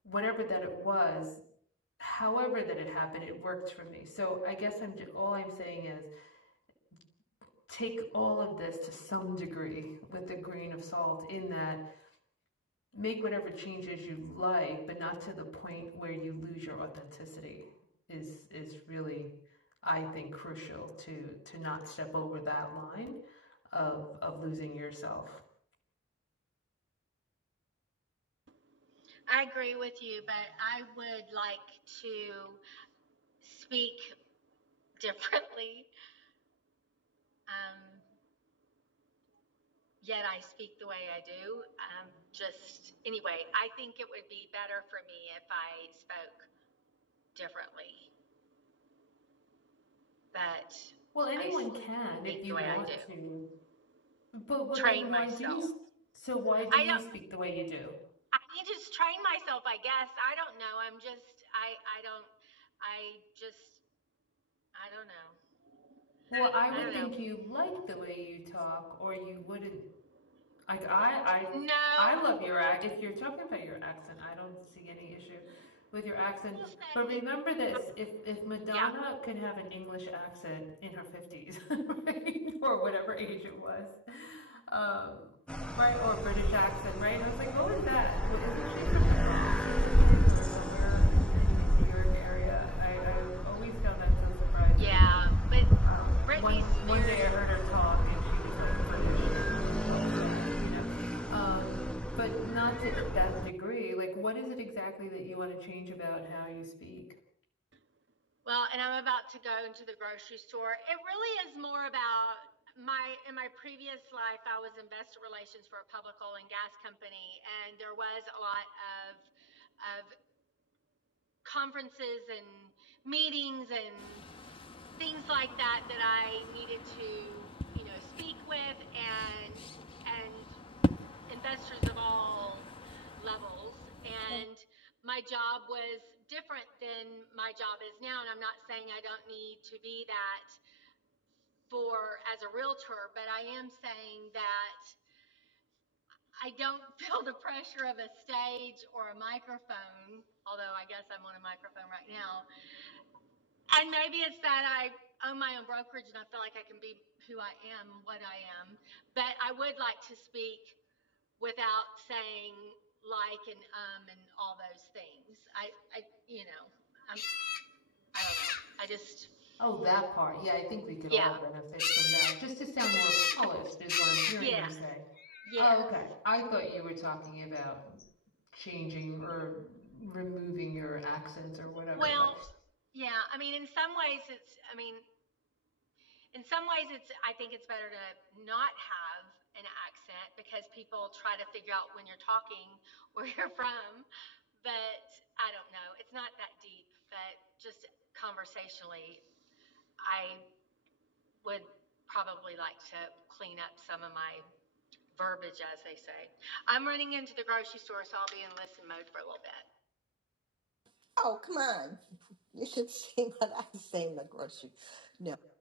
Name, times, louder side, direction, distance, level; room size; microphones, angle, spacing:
voice 1, 0.0-1.3 2.0-6.3 7.7-11.8 12.9-17.7 18.1-19.3 19.8-25.4 51.1-53.5 54.3-55.7 56.1-57.0 57.3-57.9 66.3-69.8 70.7-71.5 72.0-75.7 75.9-76.6 76.9-85.3 85.6-95.2 95.8-107.0 169.6-175.0 175.6-178.0 178.5-182.3, left 1 dB, 85° left, 6.7 m, -35 dB
voice 2, 29.1-31.6 31.9-32.9 33.5-34.1 35.0-36.1 37.5-38.0 40.0-42.8 43.0-46.3 47.4-48.0 50.3-50.9 51.4-51.5 52.3-53.0 54.7-55.7 56.7-57.0 58.5-61.2 61.5-62.2 62.8-63.5 64.7-65.3 66.7-67.1 71.5-72.2 75.5-75.7 76.6-77.0 78.7-78.9 94.8-95.6 96.3-96.6 96.9-97.2 108.5-112.4 112.8-119.2 119.8-120.0 121.4-122.7 123.0-124.2 125.0-127.5 127.7-129.6 130.0-130.4 131.3-132.6 133.2-133.7 134.0-134.5 135.0-136.0 136.3-139.5 139.8-140.4 141.7-144.7 146.3-153.0 153.7-154.9 155.2-156.9 157.3-160.6 161.4-162.7 163.0-165.1 165.5-166.0 166.3-166.7 167.1-167.2 168.1-168.5 168.8-169.3 171.1-171.4 174.4-174.7 175.5-175.7 182.0-182.4 182.9-184.4 184.6-185.0 186.3-189.2 189.5-192.8 193.2-194.3 194.6-195.0 195.4-196.8 197.1-197.3 197.6-197.7 198.1-199.2 200.0-200.4 201.4-201.6 202.1-204.4 205.2-209.6, right 5 dB, 70° right, 1.6 m, -37 dB
sound 1, 85.5-103.5, equal, 5° left, 1.1 m, -28 dB
sound 2, 124.0-134.5, left 1 dB, 30° left, 1.0 m, -41 dB
sound 3, 167.2-167.6 168.1-168.9 171.8-172.4 172.8-173.4 173.9-174.4 175.3-175.8 182.0-182.1 182.5-182.6, left 8 dB, 50° left, 1.2 m, -31 dB
voice 3, 211.2-212.0 212.5-215.4, right 3 dB, 25° right, 1.1 m, -36 dB
29.5 x 16.0 x 7.9 m
head